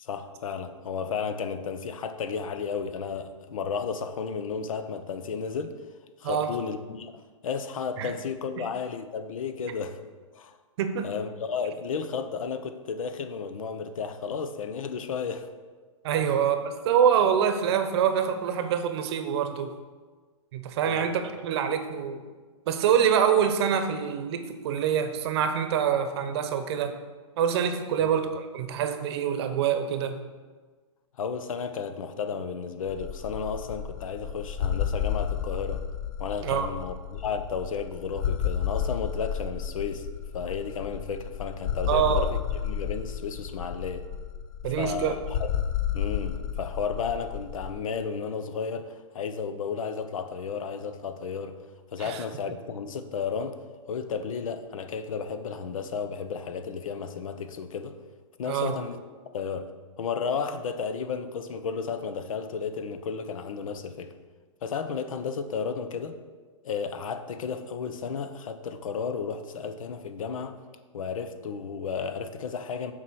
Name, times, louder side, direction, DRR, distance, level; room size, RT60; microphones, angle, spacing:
voice 1, 0.0-5.7 6.2-10.0 10.3-10.6 11.0-15.5 16.2-16.3 20.8-21.1 31.2-35.8 36.2-40.1 40.3-44.0 44.8-45.5 45.9-51.5 51.9-53.6 53.9-58.0 58.4-59.0 59.3-59.7 60.0-64.1 64.6-66.2 66.6-70.5 70.9-72.9, left 6 dB, 75° left, 9 dB, 0.8 m, -33 dB
voice 2, 6.2-6.6 8.0-8.1 8.6-8.7 10.8-11.1 16.0-19.7 20.5-22.2 22.7-27.0 27.4-30.2 36.4-36.7 41.9-42.3 44.6-45.1 52.0-52.2 58.5-58.7, right 8 dB, 50° right, 9 dB, 0.9 m, -25 dB
sound 1, 32.9-47.7, left 9 dB, 45° left, 0.7 m, -32 dB
7.3 x 4.5 x 6.3 m, 1.4 s
hypercardioid pair, 140°, 17 cm